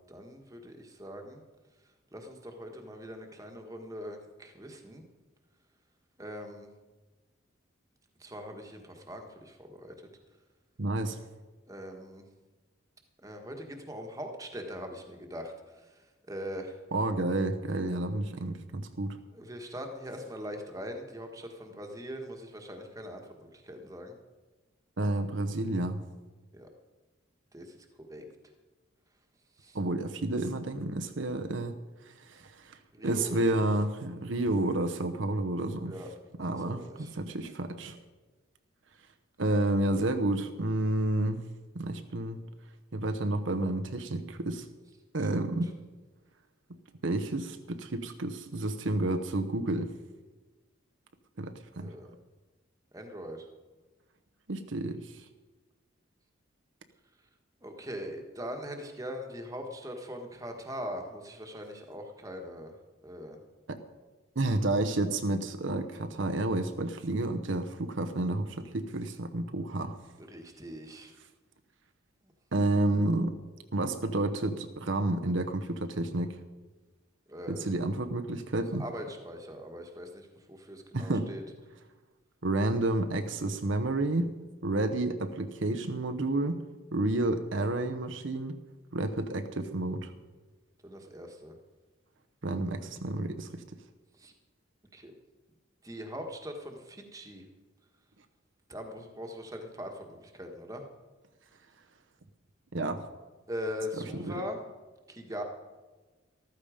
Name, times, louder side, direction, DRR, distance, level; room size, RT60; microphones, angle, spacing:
voice 1, 0.0-1.4 2.1-5.1 6.2-6.7 8.2-10.1 11.7-12.2 13.2-16.8 19.3-24.2 26.5-26.7 27.5-28.2 29.6-29.8 32.9-33.9 35.9-36.1 36.4-37.1 45.3-45.7 51.8-52.1 52.9-53.5 57.6-62.7 63.0-63.4 70.2-71.2 77.3-77.7 78.8-81.4 90.8-91.5 94.2-94.3 94.9-95.1 95.8-97.4 98.7-100.8 103.5-104.6 105.1-105.4, equal, 15° right, 3 dB, 1.5 m, -41 dB
voice 2, 10.8-11.2 16.9-19.2 25.0-26.0 29.7-35.9 36.4-38.0 39.4-41.5 41.7-42.4 42.9-44.7 45.1-45.7 47.0-49.9 51.4-51.9 54.5-55.3 63.7-63.8 64.4-70.0 72.5-73.4 73.7-76.4 77.5-78.8 80.9-81.3 82.4-84.3 84.6-86.6 86.9-88.6 88.9-90.1 92.4-93.6 102.7-103.1 104.0-104.3, right 2 dB, 70° right, 6 dB, 0.9 m, -30 dB
14.0 x 13.0 x 5.1 m, 1.2 s
head